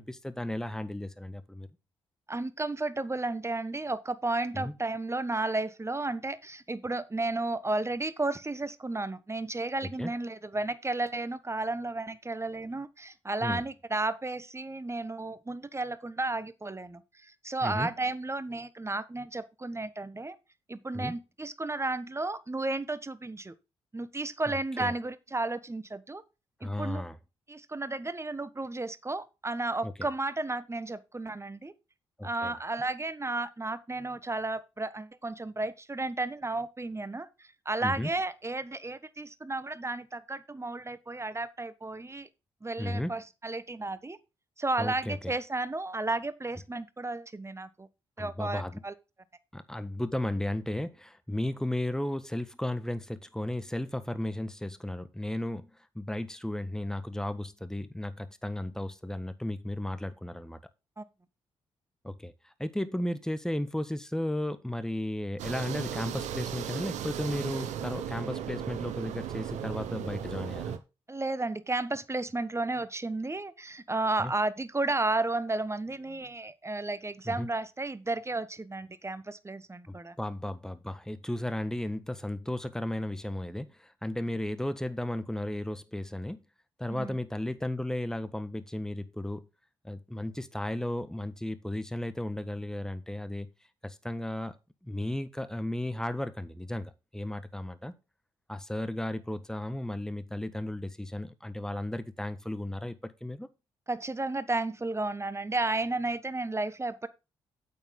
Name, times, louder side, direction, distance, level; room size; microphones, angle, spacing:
voice 1, 0.0-1.7 4.5-4.7 9.8-10.1 13.4-13.6 17.6-17.9 20.9-21.1 24.5-24.9 26.6-27.2 29.8-30.1 32.2-32.5 37.8-38.1 42.8-43.1 44.8-45.3 48.2-48.8 49.5-55.7 55.9-60.6 62.0-70.8 74.2-74.3 77.2-77.5 79.9-86.4 86.8-89.4 89.8-93.5 93.8-94.5 94.8-97.9 98.5-103.5, left 1 dB, 5° left, 1.5 m, -34 dB
voice 2, 2.3-20.3 20.7-23.5 23.9-26.2 26.6-27.0 27.5-31.7 32.2-42.3 42.6-44.2 44.6-47.9 48.2-48.9 61.0-61.1 71.1-80.1 86.9-87.2 103.9-107.1, right 2 dB, 20° right, 1.3 m, -33 dB
sound 1, 65.4-70.8, right 9 dB, 70° right, 1.2 m, -36 dB
8.8 x 8.7 x 3.8 m
hypercardioid pair, 40°, 13 cm